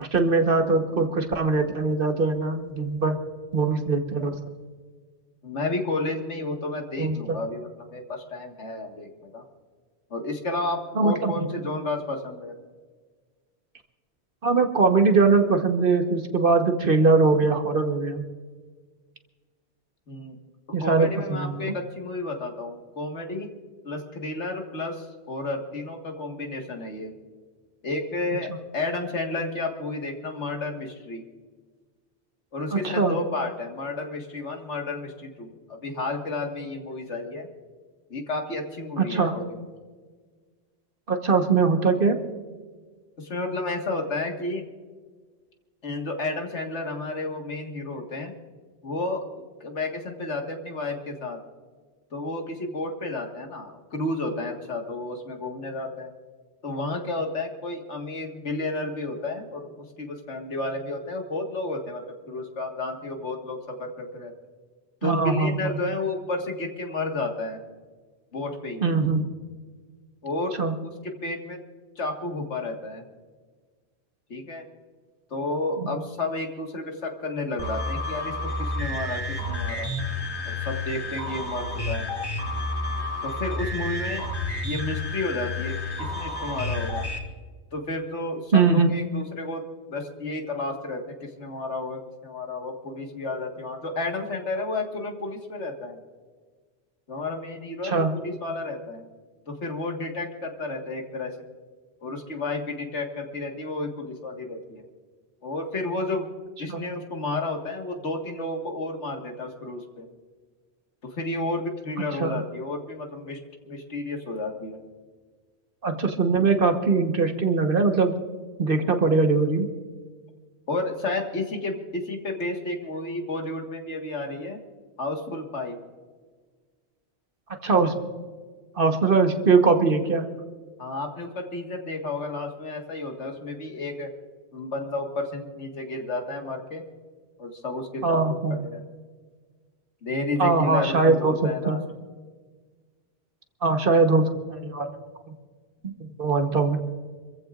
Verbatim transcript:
Hostel में था तो को, कुछ काम रहता नहीं था, तो है ना दिन भर मूवीज देखते रहो सब। मैं भी कॉलेज में ही हूँ, तो मैं तो देख लूंगा मतलब, अभी, मतलब मेरे पास टाइम है देखने का। और इसके अलावा हाँ आपको और कौन से मतलब, जॉनरास पसंद है? हाँ मैं कॉमेडी जॉनर पसंद है, फिर उसके बाद थ्रिलर हो गया, हॉरर हो गया, हम्म, ये सारे कॉमेडी में मैं पसंद है आपको एक मेरे अच्छी मूवी बताता हूँ। Comedy plus thriller plus horror, तीनों का कॉम्बिनेशन है ये। एक को। अच्छा। एडम सैंडलर की आप मूवी देखना, मर्डर मिस्ट्री। और उसके शायद अच्छा। दो पार्ट है, murder mystery one, murder mystery to. अभी हाल फिलहाल में ये मूवीज आई है। ये काफी अच्छी मूवी है अच्छा। और अच्छा उसमें होता क्या है? उसमें मतलब ऐसा होता है कि जो एडम सैंडलर हमारे वो मेन हीरो होते हैं, वो वैकेशन पे जाते हैं अपनी वाइफ के साथ। तो वो किसी बोट पे जाते हैं ना, क्रूज होता है अच्छा, तो वो उसमें घूमने जाते हैं। तो वहाँ क्या होता है, कोई अमीर बिलियनर भी होता है और उसकी कुछ फैमिली वाले भी होते हैं, बहुत लोग होते हैं मतलब क्रूज पे, आप जानती हो बहुत लोग सफर करते रहते हैं। तो हाँ हाँ बिलियनर हाँ। जो है वो ऊपर से गिर के मर जाता है बोट पे ही। हम्म हम्म। और अच्छा। उसके पेट में चाकू घुपा रहता है, ठीक है। तो अब सब एक दूसरे पे शक करने लग जाते हैं कि यार इसको किसने मारा, किसने मारा। और सब देखते हैं कि ये मर चुका है। तो फिर उस मूवी में ये मिस्ट्री हो जाती है कि किसने इसको मारा होगा। तो फिर तो सब हम्म लोग हम्म। एक दूसरे को बस यही तलाशते रहते हैं, किसने मारा होगा, किसने मारा होगा। पुलिस भी आ जाती है वहां। जो एडम सैंडलर है वो एक्चुअल में पुलिस में रहता है, जो हमारा मेन हीरो है अच्छा। वो पुलिस वाला रहता है। तो फिर वो डिटेक्ट करता रहता है एक तरह से, और उसकी वाइफ भी डिटेक्ट करती रहती है, वो भी पुलिस वाली रहती है। और फिर वो जो अच्छा। जिसने उसको मारा होता है वो दो तीन लोगों को और मार देता है उस क्रूज पे। तो फिर ये और भी थ्रिलर हो अच्छा। जाती है, और भी मतलब मिस्टीरियस हो जाती है। अच्छा सुनने में काफी इंटरेस्टिंग लग रहा है, मतलब देखना पड़ेगा जरूर ही। और शायद इसी के इसी पे बेस्ड एक मूवी बॉलीवुड में भी अभी आ रही है, हाउसफुल फाइव। अच्छा उस हाउसफुल का इसकी कॉपी है क्या? हाँ, आपने उसका टीजर देखा होगा, लास्ट में ऐसा ही होता है। उसमें भी एक बंदा ऊपर से नीचे गिर जाता है मर के, और सब उसके हाँ चारों ओर हाँ। खड़े रहते हैं। देयर इज हाँ ए हाँ किलर ऐसा शायद हो बोलता है सकता है। लास्ट में। हाँ शायद हो सकता है ये वाला, तो मानता हूँ मैं।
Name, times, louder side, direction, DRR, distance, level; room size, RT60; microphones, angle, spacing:
voice 1, 0.0-3.2 3.5-4.4 7.0-7.2 11.0-11.3 14.4-18.2 20.7-21.6 32.7-33.2 39.0-39.3 41.1-42.2 65.0-65.7 68.8-69.2 70.6-70.7 75.8-75.9 88.5-88.9 97.8-98.1 106.7-106.8 112.2-112.4 115.8-118.1 118.6-119.7 127.6-127.9 128.8-130.2 138.0-138.7 140.4-141.8 143.6-144.9 145.8-146.8, right 4 dB, 50° right, 6 dB, 1.4 m, -21 dB
voice 2, 5.4-9.4 10.1-12.5 20.1-20.4 20.8-23.5 23.8-27.1 27.8-31.2 32.5-37.5 38.1-39.6 43.2-44.6 45.8-48.3 48.8-51.4 52.1-56.1 56.6-64.3 65.0-67.6 68.3-68.8 70.2-70.5 71.0-71.6 72.0-73.0 74.3-74.7 75.3-79.9 80.6-82.1 83.2-84.3 84.6-87.0 87.7-89.6 89.9-96.0 97.1-99.0 99.5-101.5 102.0-104.8 105.4-106.3 106.6-110.1 111.0-113.4 113.7-114.8 120.7-124.6 125.0-125.8 130.8-134.1 134.5-136.8 137.4-138.8 140.0-141.8, left 2 dB, 85° left, 3 dB, 2.1 m, -31 dB
sound 1, 77.6-87.2, left 2 dB, 20° left, 2.4 m, -30 dB
27.5 x 15.0 x 2.5 m, 1.5 s
omnidirectional pair, 1.2 m